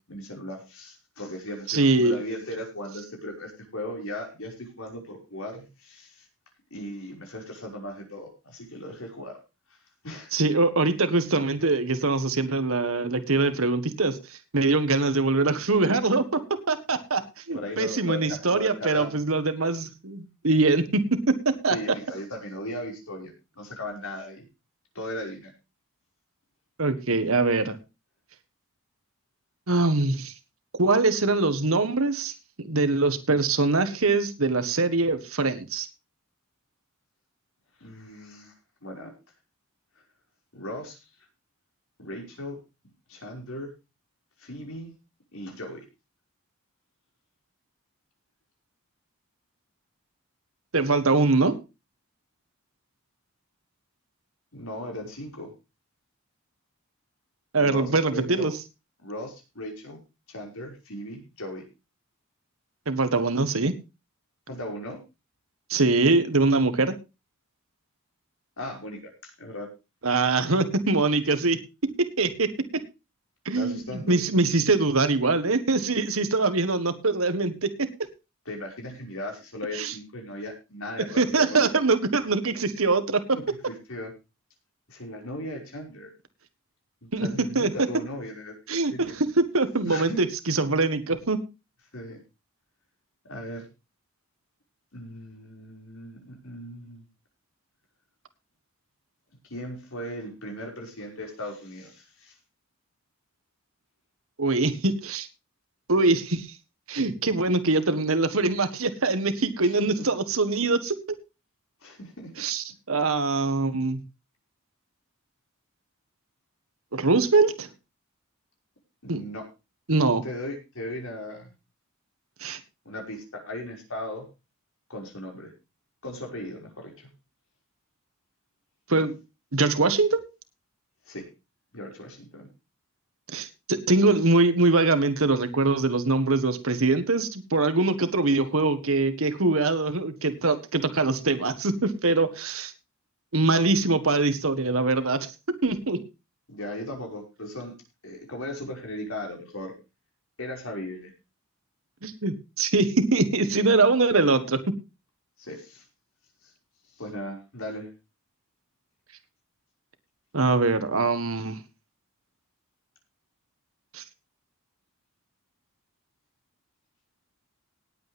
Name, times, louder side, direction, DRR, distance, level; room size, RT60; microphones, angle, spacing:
voice 1, 0.1-6.3 6.7-9.4 10.0-10.3 17.5-19.1 21.7-24.4 24.9-25.5 37.8-38.5 38.8-39.2 40.5-41.0 42.0-42.6 43.1-43.7 44.4-45.0 45.3-45.9 54.5-55.5 57.6-58.5 59.0-60.0 60.3-61.6 64.5-65.0 68.6-69.7 73.6-74.2 78.5-81.8 83.3-84.1 84.9-86.1 87.0-89.1 89.8-90.2 91.9-92.2 93.2-93.7 94.9-97.1 99.4-102.4 109.6-110.1 111.8-112.3 119.0-119.5 120.2-121.5 122.9-124.2 124.9-125.5 126.0-127.1 131.1-131.3 131.7-132.5 146.5-147.7 148.0-149.7 150.4-151.1 155.4-155.8 157.0-157.9, left 1 dB, 75° left, 1 dB, 5.6 m, -37 dB
voice 2, 1.7-2.1 10.3-17.2 17.5-21.8 26.8-27.8 29.7-30.3 30.8-32.3 32.6-35.9 50.7-51.6 57.5-58.5 62.9-63.7 65.7-66.9 70.0-71.6 72.2-72.5 73.4-73.8 74.1-77.9 79.7-79.9 81.2-83.4 87.1-87.3 87.5-87.7 88.7-91.4 104.4-105.3 105.9-106.5 106.9-111.0 112.4-114.0 116.9-117.7 119.1-119.2 119.9-120.2 122.4-122.6 128.9-129.2 129.5-130.2 133.3-142.7 143.3-145.3 145.6-146.0 152.0-154.6 160.3-161.6 163.9-164.0, right 3 dB, 80° right, 10 dB, 1.6 m, -23 dB
19.0 x 8.6 x 3.5 m, 0.28 s
head